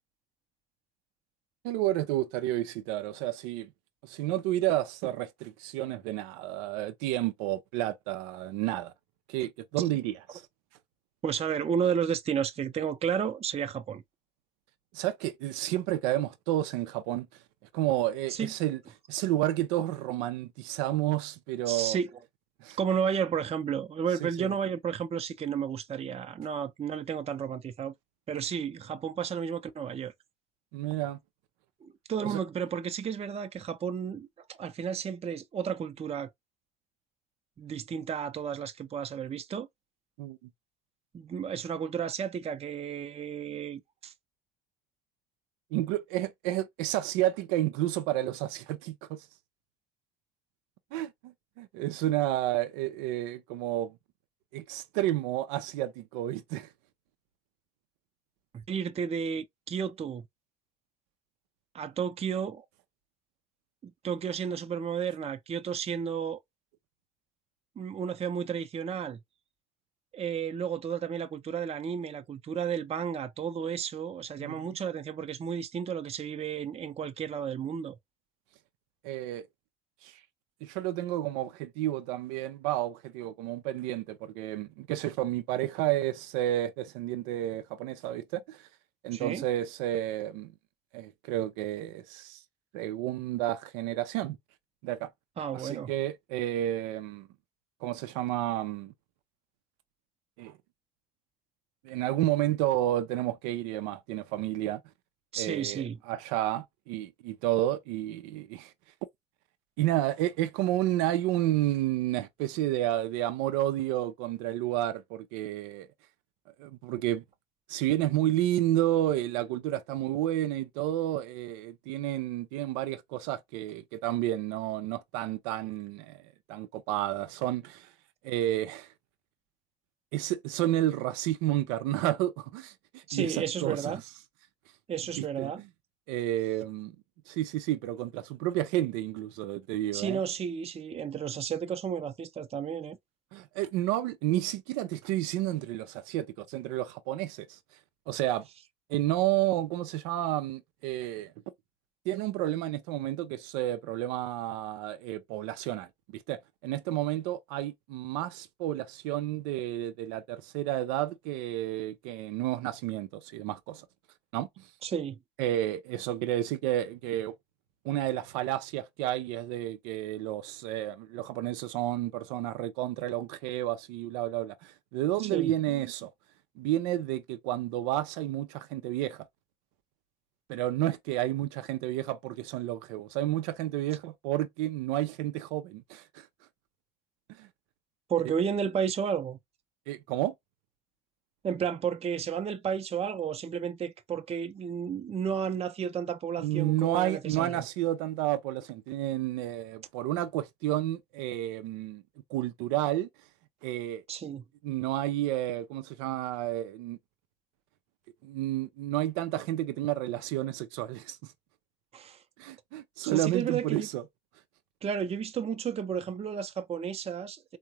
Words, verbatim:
¿Qué lugares te gustaría visitar? O sea, si, si no tuvieras restricciones de nada, tiempo, plata, nada, ¿qué, dónde irías? Pues a ver, uno de los destinos que tengo claro sería Japón. ¿Sabes que siempre caemos todos en Japón? Es como, eh, Sí, es el, es el lugar que todos romantizamos, pero sí. Como Nueva York, por ejemplo. Bueno, sí, pero yo sí. Nueva York, por ejemplo, sí que no me gustaría, no, no le tengo tan romantizado. Pero sí, Japón pasa lo mismo que Nueva York. Mira, Todo el o sea, mundo, pero porque sí que es verdad que Japón al final siempre es otra cultura distinta a todas las que puedas haber visto. Es una cultura asiática que inclu- es, es- es asiática incluso para los asiáticos. Es una, eh, eh, como extremo asiático, ¿viste? irte de Kioto a Tokio, Tokio siendo súper moderna, Kioto siendo una ciudad muy tradicional. Eh, luego toda también la cultura del anime, la cultura del manga, todo eso, o sea, llama mucho la atención porque es muy distinto a lo que se vive en, en cualquier lado del mundo. Eh, yo lo tengo como objetivo también, va, objetivo, como un pendiente, porque, qué sé yo, mi pareja es eh, descendiente japonesa, ¿viste? Sí, Entonces, eh, eh, creo que es segunda generación de acá. ah, Así bueno. que, eh, ¿cómo se llama? Eh, en algún momento tenemos que ir y demás, tiene familia Sí, eh, sí. allá y, y todo. Y, y nada, e- es, como un, hay una especie de, a- de amor-odio contra el lugar, porque, porque si bien es muy lindo, eh, la cultura está muy buena y todo, eh, tienen, tienen varias cosas que, que también no, no están tan, eh, tan copadas. Son, eh, es- son el racismo encarnado y Sí, esas eso es verdad. cosas, Eso es ¿viste? verdad. Eh, sí, sí, sí, pero contra su propia gente incluso, te digo, Sí, ¿eh? no, sí, sí. Entre los asiáticos son muy racistas también, ¿eh? Eh, no habl- ni siquiera te estoy diciendo entre los asiáticos, entre los japoneses. O sea, eh, no, ¿cómo se llama? Eh, tiene un problema en este momento que es eh, problema eh, poblacional, ¿viste? En este momento hay más población de, de la tercera edad que, que nuevos nacimientos y demás cosas, ¿no? Sí, Eh, eso quiere decir que, que una de las falacias que hay es de que los, eh, los japoneses son personas recontra longevas y bla, bla, bla. ¿De dónde sí. viene eso? Viene de que cuando vas hay mucha gente vieja, pero no es que hay mucha gente vieja porque son longevos, hay mucha gente vieja porque no hay gente joven. ¿Porque Eh, huyen del país o algo? eh, ¿cómo? En plan, porque se van del país o algo, o simplemente porque mm, no han nacido tanta población No como era hay, no ha necesario. nacido tanta población. Tienen, eh, por una cuestión eh, cultural, eh, Sí, no hay, eh, ¿cómo se llama? Eh, n- n- no hay tanta gente que tenga relaciones sexuales. o sea, sí que es Solamente verdad por que yo, eso. claro, yo he visto mucho que, por ejemplo, las japonesas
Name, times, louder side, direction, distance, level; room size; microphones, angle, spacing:
voice 1, 1.6-3.7 4.0-8.9 9.3-10.4 14.9-17.3 17.7-18.8 19.1-22.0 22.6-22.8 24.2-24.5 30.7-31.2 32.2-32.4 40.2-40.4 45.7-49.3 50.9-53.9 54.5-56.7 74.4-74.7 79.0-79.4 80.0-80.1 80.6-88.6 89.0-90.5 90.9-92.4 92.7-94.4 94.8-95.1 95.5-97.3 97.8-98.9 100.4-100.5 101.8-104.8 105.4-108.7 109.8-115.9 116.6-117.2 117.7-126.2 126.5-127.9 128.2-128.9 130.1-134.0 135.2-135.5 136.1-137.0 137.3-140.2 143.3-147.6 148.1-148.5 148.9-151.3 152.1-163.9 164.3-164.6 165.4-167.3 167.8-176.1 176.6-179.3 180.5-186.3 187.3-187.5 188.2-188.3 189.9-190.3 196.3-202.0 202.3-203.1 203.6-204.0 204.6-207.0 208.2-211.2 212.4-214.0, right 14 dB, 85° right, 0.5 m, -31 dB
voice 2, 11.2-14.0 18.3-18.5 21.7-22.1 22.8-27.9 28.3-30.1 31.8-36.3 37.6-39.7 41.1-44.1 58.5-60.2 61.7-62.6 63.8-66.4 67.8-69.2 70.1-78.0 89.1-89.4 95.4-95.9 105.3-106.0 133.1-134.0 134.9-135.6 139.9-143.0 164.8-165.2 175.2-175.5 188.1-189.4 191.4-197.6 204.1-204.4 211.9-212.2 213.0-213.9 214.8-217.6, right 7 dB, 35° right, 0.5 m, -32 dB
3.7 x 2.1 x 2.7 m
supercardioid pair, 70°, 17 cm